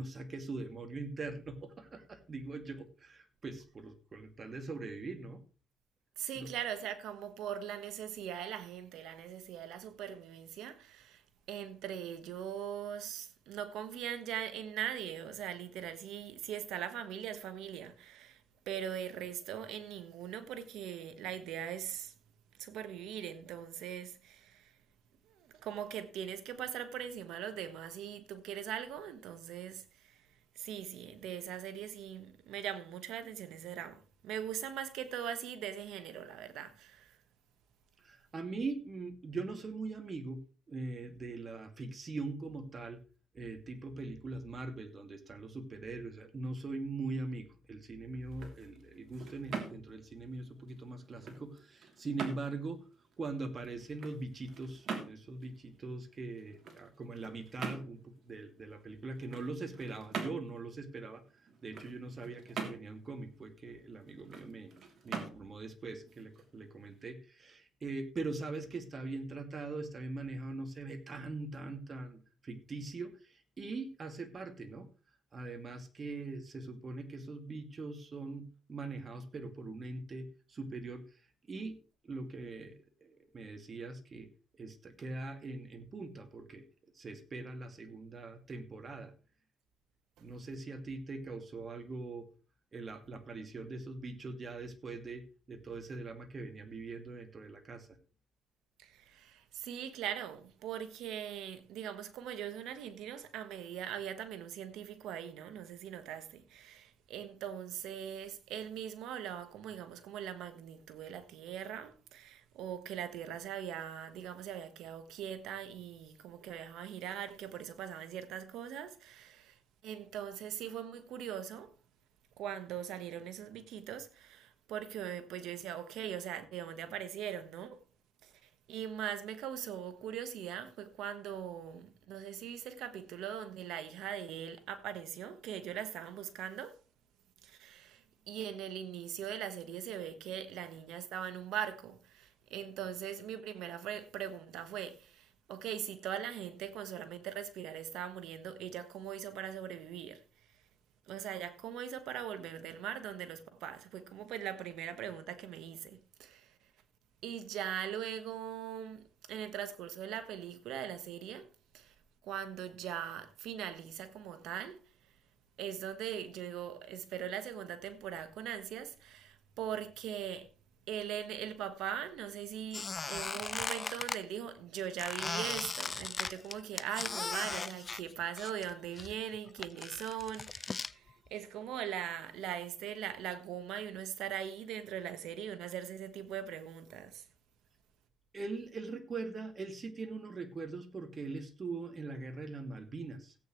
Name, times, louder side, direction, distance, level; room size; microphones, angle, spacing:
voice 1, 0.0-5.4 6.4-6.5 38.0-40.4 40.7-43.0 43.3-52.8 53.2-61.2 61.6-64.7 65.0-74.9 75.3-81.0 81.5-81.8 82.0-84.3 84.6-86.6 86.9-89.1 90.2-92.3 92.7-97.9 188.3-193.3, right 3 dB, 40° right, 2.3 m, -42 dB
voice 2, 6.2-11.2 11.5-18.4 18.7-22.1 22.6-24.7 25.4-30.2 30.5-37.1 98.8-119.6 119.8-121.7 122.4-127.8 128.2-136.8 137.4-150.2 151.1-156.5 157.2-161.5 161.7-161.9 162.2-164.8 165.6-170.5 170.9-187.2, right 9 dB, 90° right, 1.3 m, -41 dB
sound 1, 48.2-67.0, right 5 dB, 60° right, 3.0 m, -45 dB
Squeak, 172.7-174.2 175.0-178.7 179.0-180.9, left 4 dB, 35° left, 0.5 m, -38 dB
16.5 x 8.7 x 3.2 m
cardioid pair, 90°, 0 cm